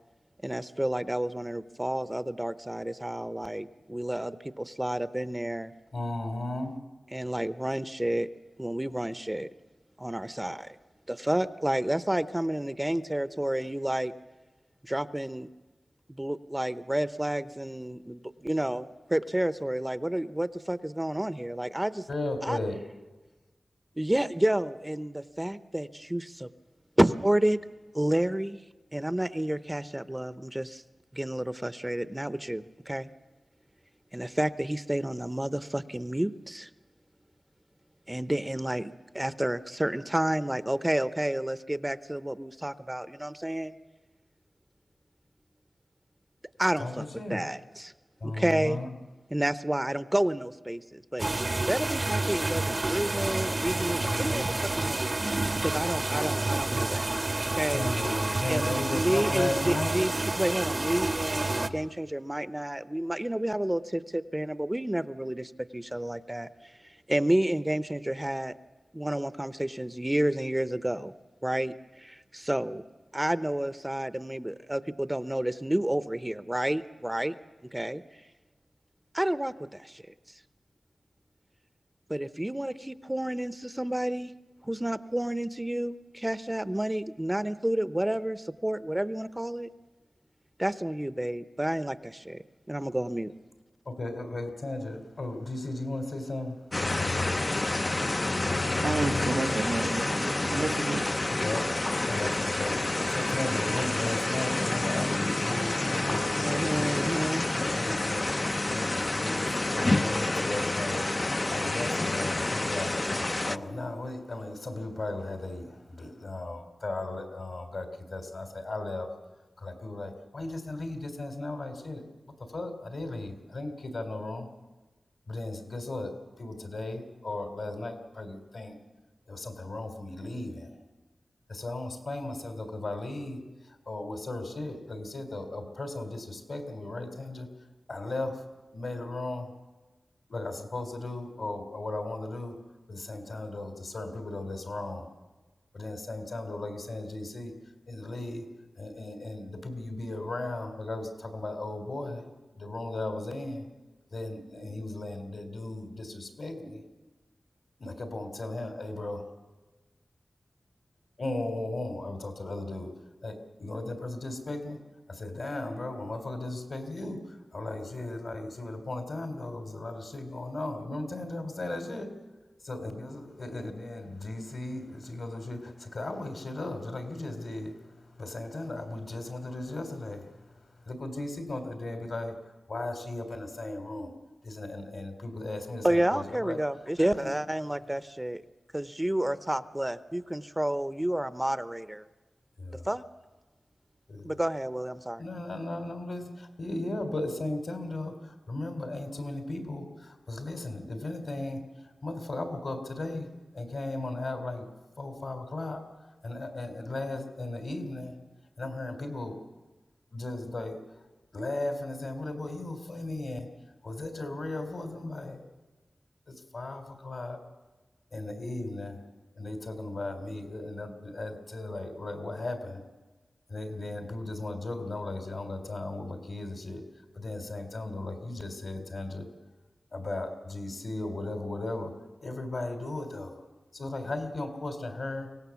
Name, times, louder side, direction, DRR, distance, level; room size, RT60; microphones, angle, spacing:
voice 1, 0.4-5.7 7.1-8.3 8.6-9.5 10.0-10.8 11.1-14.1 14.8-15.5 16.1-22.1 22.4-22.6 24.0-26.5 27.0-27.6 27.9-28.6 28.9-30.8 31.1-33.1 34.1-36.7 38.1-43.7 46.6-47.0 47.3-47.9 48.2-48.8 49.3-54.4 54.7-57.9 58.5-68.5 68.9-71.1 71.4-72.8 73.1-77.3 77.7-78.0 79.1-80.0 82.1-84.3 84.6-89.7 90.6-93.3 106.4-107.4 185.8-188.4 188.7-192.1 192.8-193.0 194.2-195.2, right 1 dB, 15° right, 13 dB, 0.8 m, -30 dB
voice 2, 5.9-6.8 22.1-22.8 46.8-47.5 48.2-48.9 54.0-54.5 57.4-60.0 61.7-61.8 93.8-97.8 101.3-101.8 102.1-107.1 107.5-119.1 119.6-122.0 122.5-124.5 125.3-128.8 129.3-130.8 131.5-137.5 137.9-138.4 138.7-139.5 140.3-142.6 142.9-145.1 145.7-147.5 147.9-148.5 148.7-152.3 152.5-153.6 154.1-156.8 157.8-159.3 161.2-162.9 163.2-172.1 172.6-182.4 182.7-184.1 184.4-186.6 187.0-187.4 192.6-192.9 194.1-194.4 195.2-204.7 205.0-205.8 206.2-208.1 208.6-209.4 210.1-210.8 211.3-213.5 213.8-215.5 216.3-217.4 218.1-219.1 219.3-222.8 223.5-226.8 227.1-229.3 229.9-231.9 232.2-233.4 233.7-235.3, left 2 dB, 75° left, 6 dB, 3.2 m, -36 dB
sound 1, 51.2-61.7, right 2 dB, 45° right, 1.0 m, -29 dB
sound 2, 96.7-113.6, left 2 dB, 40° left, 0.6 m, -28 dB
voice 3, 98.8-101.0, right 3 dB, 70° right, 8 dB, 1.6 m, -31 dB
24.0 x 17.5 x 7.1 m, 1.2 s
cardioid pair, 45°, 0 cm